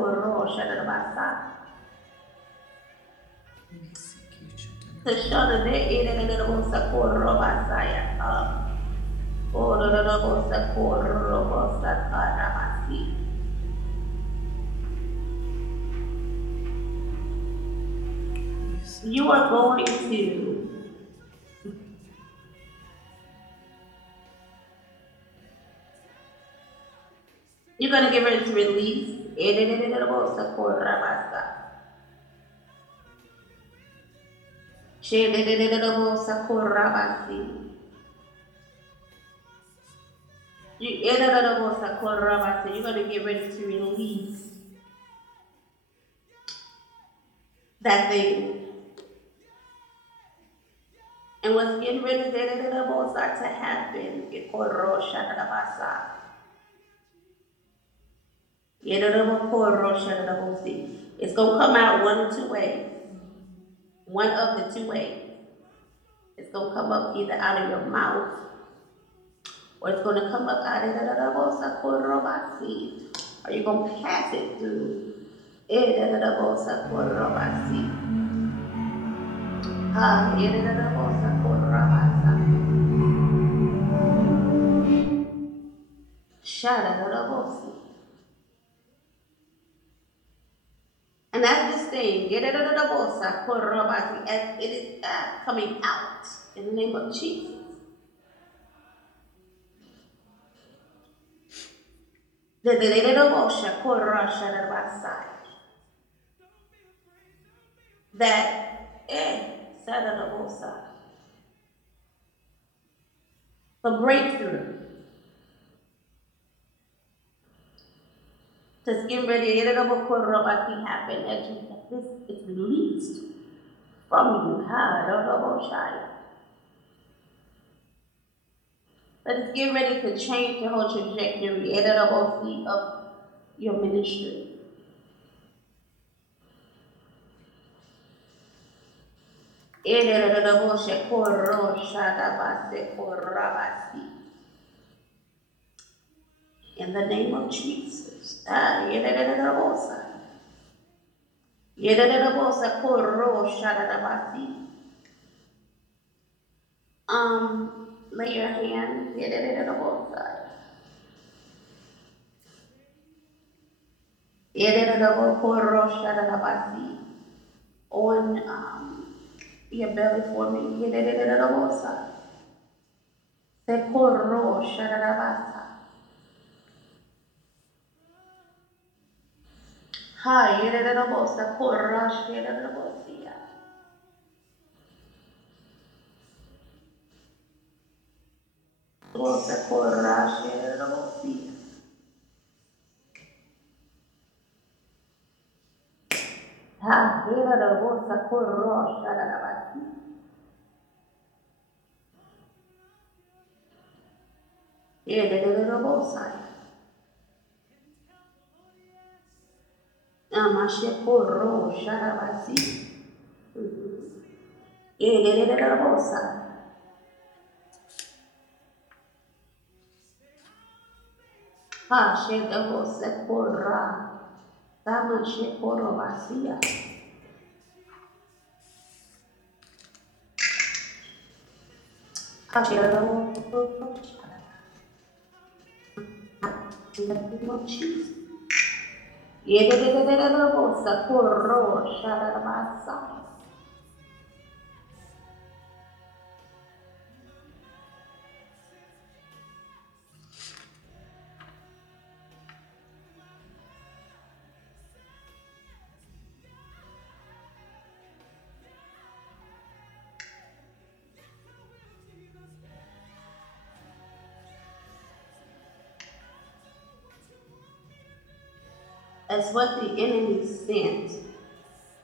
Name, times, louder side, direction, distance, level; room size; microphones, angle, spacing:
voice 1, 0.0-1.4 5.0-8.6 9.5-13.1 19.0-20.7 21.6-21.7 27.8-29.0 29.4-31.4 35.0-37.6 40.8-44.3 47.8-48.5 51.4-56.0 58.8-60.8 61.2-62.9 64.1-65.2 66.5-68.2 69.8-72.9 73.1-75.0 75.7-77.9 79.9-82.4 86.4-87.7 91.3-97.3 102.6-105.5 108.1-108.5 109.1-109.5 109.9-110.8 113.8-114.6 118.9-121.6 121.9-122.0 122.4-123.0 124.1-126.1 129.2-132.9 133.6-134.4 139.8-144.0 146.8-150.1 151.8-154.6 157.1-157.7 158.1-160.6 164.5-167.0 167.9-169.0 169.7-172.0 173.7-175.6 180.2-183.3 189.1-191.5 196.1-196.2 196.8-199.9 205.1-206.5 210.3-212.7 213.5-214.1 215.0-216.5 221.9-224.0 224.9-226.7 230.4-230.7 232.5-233.2 233.5-233.9 236.4-236.5 236.9-238.1 238.5-238.7 239.4-243.3 269.3-271.0, right 1 dB, ahead, 1.0 m, -24 dB
voice 2, 1.8-2.8 3.5-3.6 4.1-4.2 4.5-4.9 13.7-14.7 15.2-16.0 16.7-19.0 22.1-22.3 22.6-23.5 26.1-26.9 40.6-40.8 44.9-45.2 46.7-46.8 49.6-50.1 51.0-51.4 244.7-244.8 245.2-245.3 247.6-248.4 249.3-249.7 253.9-254.0 256.8-257.8 258.8-259.3 259.6-260.4 263.1-265.1 265.4-265.5 266.2-266.5 268.6-269.2 271.4-271.5, right 2 dB, 35° right, 0.5 m, -51 dB
voice 3, 3.7-4.1 4.4-5.1 18.6-19.1 63.0-63.6 101.5-101.7 217.9-218.1 250.3-250.6, left 5 dB, 65° left, 0.6 m, -44 dB
sound 1, 5.2-18.8, right 3 dB, 90° right, 0.5 m, -28 dB
sound 2, 76.8-85.0, left 1 dB, 35° left, 0.9 m, -22 dB
8.9 x 4.6 x 2.3 m
head